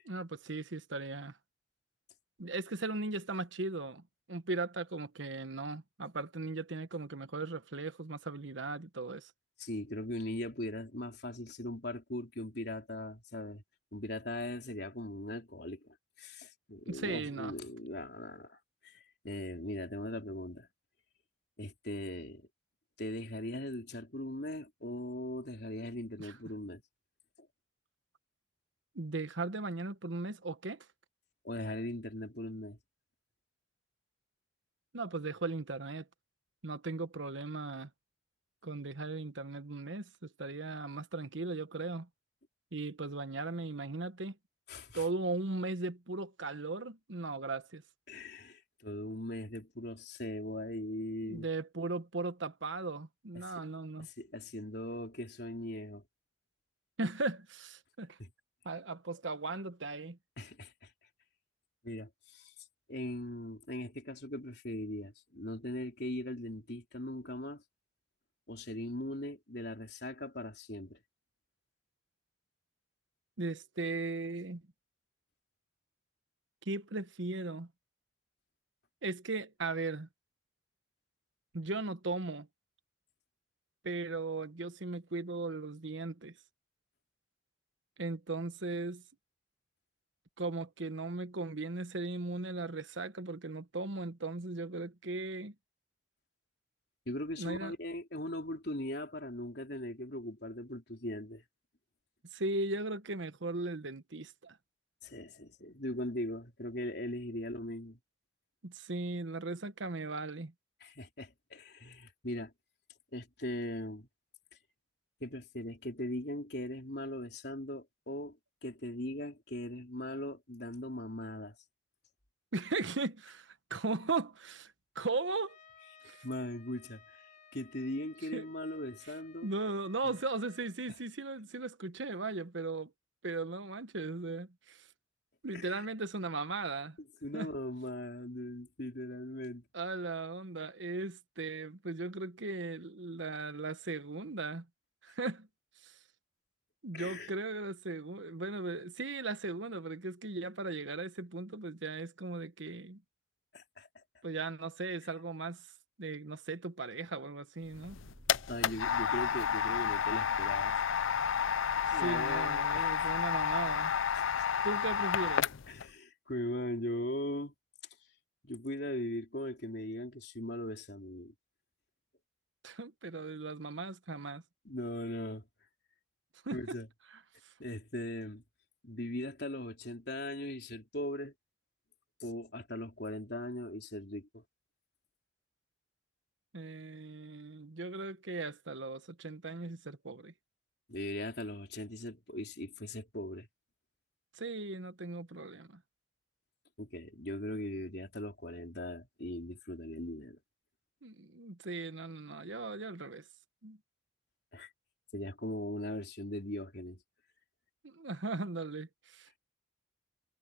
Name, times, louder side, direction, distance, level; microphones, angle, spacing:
voice 1, 0.0-1.4 2.4-4.0 4.3-9.3 16.9-17.5 26.2-26.4 28.9-30.9 34.9-36.1 36.6-37.9 38.6-42.1 42.7-44.4 44.9-47.8 51.2-54.1 57.0-58.2 58.6-60.2 73.4-74.6 76.7-77.7 79.0-80.1 81.5-82.5 83.8-86.3 88.0-89.0 90.4-95.5 97.4-97.7 102.3-104.6 108.6-110.5 122.5-125.6 126.0-126.2 128.3-128.5 129.4-132.9 133.2-134.9 135.4-137.0 137.3-137.5 139.7-144.7 145.0-145.5 145.8-145.9 146.8-153.0 154.2-155.6 156.0-158.0 161.9-163.9 164.6-165.5 172.6-174.4 176.4-176.8 186.5-190.3 194.4-195.8 201.0-203.2 203.6-203.8 207.8-209.3, right 3 dB, 75° right, 1.2 m, -37 dB
voice 2, 9.6-13.6 13.9-20.7 21.6-22.5 23.0-26.8 27.4-27.5 31.4-32.8 44.7-45.0 48.1-51.5 54.0-56.0 58.2-58.3 60.4-60.9 61.8-62.5 62.9-67.6 68.5-71.0 97.1-101.4 105.0-108.0 110.8-112.5 113.1-114.1 115.2-118.4 118.6-121.5 126.2-127.2 127.5-129.5 130.0-130.1 135.5-135.8 137.2-139.6 146.9-147.3 153.5-153.9 158.5-160.8 161.9-163.1 164.1-164.7 165.7-167.5 168.4-171.3 174.6-175.4 176.5-176.9 177.6-178.4 178.8-181.3 182.2-184.4 190.9-193.5 196.8-200.4 204.5-204.7 205.1-207.0, left 1 dB, 55° left, 4.2 m, -40 dB
Trumpet, 125.5-130.8, left 6 dB, 40° left, 4.7 m, -59 dB
sound 1, 157.7-165.9, left 8 dB, 85° left, 0.5 m, -31 dB
sound 2, 157.8-164.2, equal, 90° right, 6.4 m, -54 dB
head